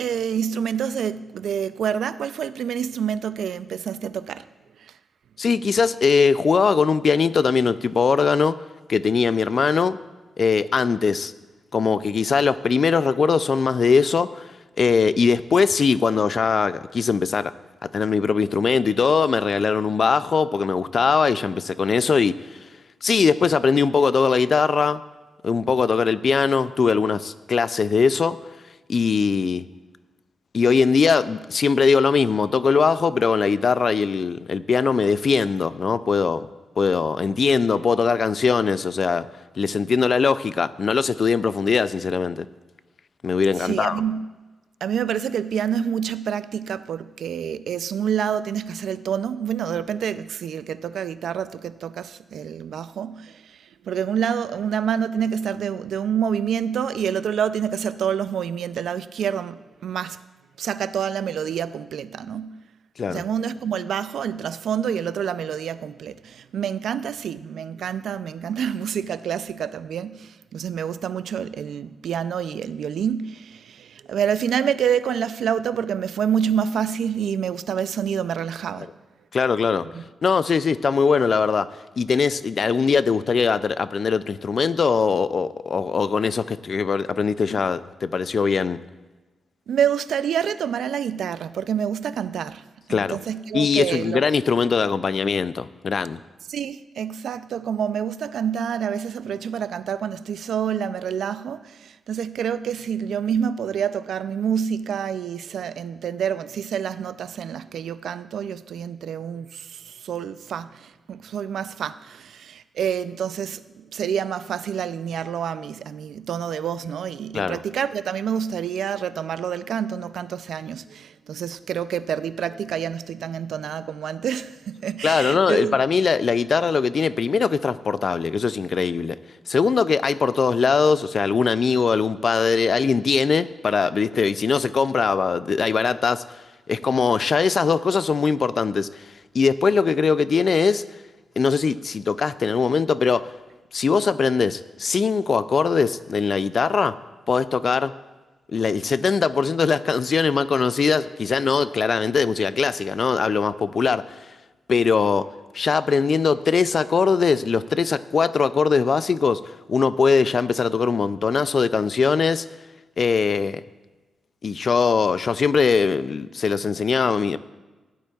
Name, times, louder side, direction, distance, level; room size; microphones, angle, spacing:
voice 1, 0.0-4.4 4.8-4.9 43.6-44.2 44.8-53.6 53.8-60.2 60.6-62.6 63.1-78.9 79.9-80.0 89.7-92.6 92.9-94.2 96.5-125.8, right 8 dB, 85° right, 0.4 m, -27 dB
voice 2, 5.4-8.6 8.9-10.0 10.4-11.3 11.7-14.4 14.8-17.5 17.8-22.3 23.0-25.0 25.4-28.4 28.9-29.6 30.5-36.5 36.8-39.3 39.6-42.5 43.2-44.0 63.0-63.2 79.3-79.9 80.2-81.7 82.0-88.8 92.9-93.2 93.5-96.2 117.3-117.6 125.0-129.2 129.5-136.2 136.7-139.0 139.3-140.8 141.4-143.3 143.7-146.9 147.3-147.9 148.5-154.0 154.7-155.3 155.5-159.4 159.7-162.5 163.0-163.6 164.4-167.4, left 5 dB, 40° left, 0.3 m, -21 dB
16.5 x 11.5 x 2.4 m
wide cardioid pair, 175°, 0 cm